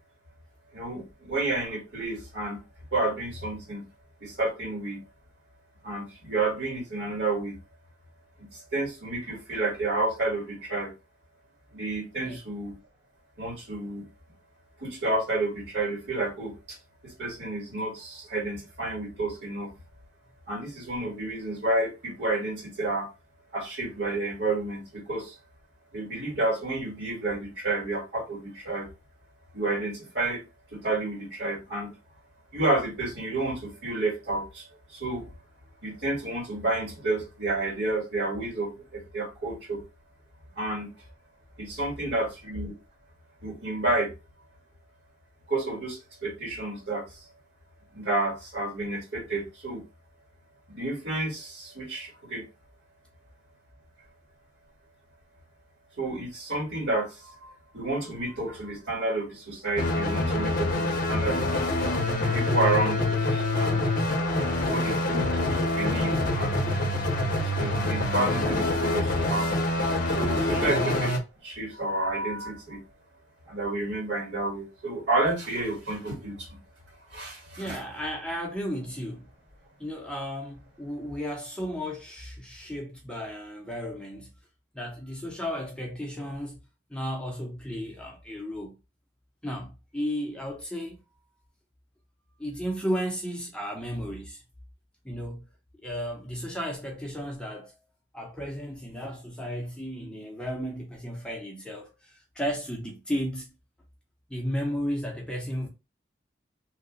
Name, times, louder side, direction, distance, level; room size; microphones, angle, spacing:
voice 1, 0.7-2.6 2.9-3.8 4.2-5.0 5.8-7.6 8.7-10.9 11.7-12.7 13.4-14.1 14.8-16.5 17.0-19.7 20.5-23.1 23.5-25.3 25.9-28.9 29.5-30.4 30.7-31.9 32.5-34.6 35.0-35.3 35.8-39.8 40.6-40.9 41.6-42.7 43.4-44.1 45.5-47.0 47.9-49.8 50.7-52.4 56.0-57.1 57.4-61.5 62.2-63.8 64.7-65.2 65.6-66.6 67.5-69.5 70.2-71.2 71.4-72.8 73.5-76.5 77.1-77.8, right 2 dB, 65° right, 1.9 m, -30 dB
sound 1, 59.8-71.2, left 2 dB, 50° left, 0.6 m, -26 dB
voice 2, 64.4-64.9 70.5-70.6 77.6-79.3 79.8-84.3 84.7-86.6 86.9-88.8 89.4-91.0 92.4-94.4 95.0-95.5 95.8-97.7 98.1-103.5 104.3-105.7, equal, 5° left, 0.6 m, -34 dB
2.9 x 2.1 x 3.8 m
head